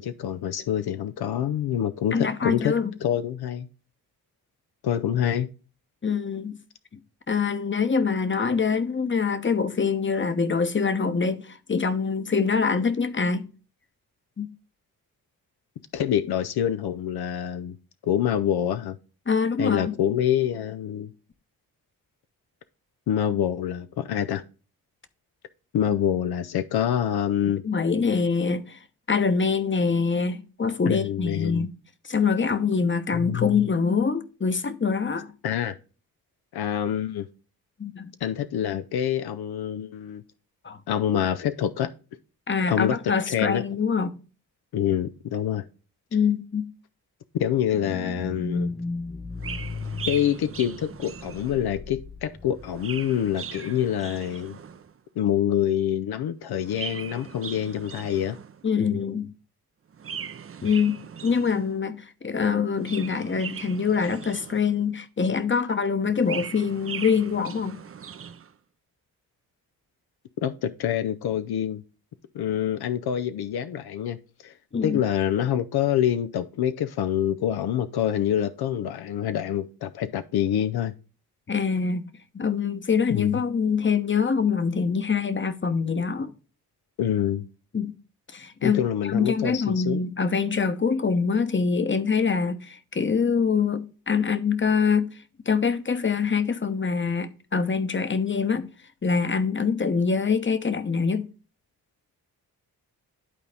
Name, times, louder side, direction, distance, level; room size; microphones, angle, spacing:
voice 1, 0.0-2.8 3.0-3.7 4.8-5.5 15.9-17.8 18.0-19.0 19.6-21.1 23.1-24.4 25.7-27.6 30.9-31.7 33.1-33.6 35.4-35.8 36.5-37.3 38.2-40.2 40.9-41.9 42.7-43.6 44.7-45.6 47.3-48.7 50.1-54.6 55.2-58.4 70.4-71.8 72.3-74.2 74.4-74.5 74.8-80.9 83.1-83.3 87.0-87.5 88.6-90.0, left 10 dB, 75° left, 0.6 m, -26 dB
voice 2, 2.1-2.9 6.0-6.6 7.3-13.5 14.4-14.5 19.3-19.9 27.6-28.8 29.1-31.7 32.1-35.3 37.8-38.1 40.6-40.8 42.5-44.1 46.1-46.7 58.6-59.3 60.6-67.8 74.7-75.0 81.5-82.1 82.3-86.3 87.7-87.9 88.3-95.1 95.5-98.7 99.0-101.2, left 5 dB, 30° left, 0.9 m, -24 dB
sound 1, 47.7-53.4 53.7-53.8, left 3 dB, 10° left, 0.4 m, -35 dB
Chirp tweet, 49.3-51.8 52.5-55.0 56.5-58.7 59.9-61.8 62.6-64.9 66.0-68.5, right 7 dB, 35° right, 0.6 m, -39 dB
11.0 x 4.0 x 3.4 m
cardioid pair, 55°, 39 cm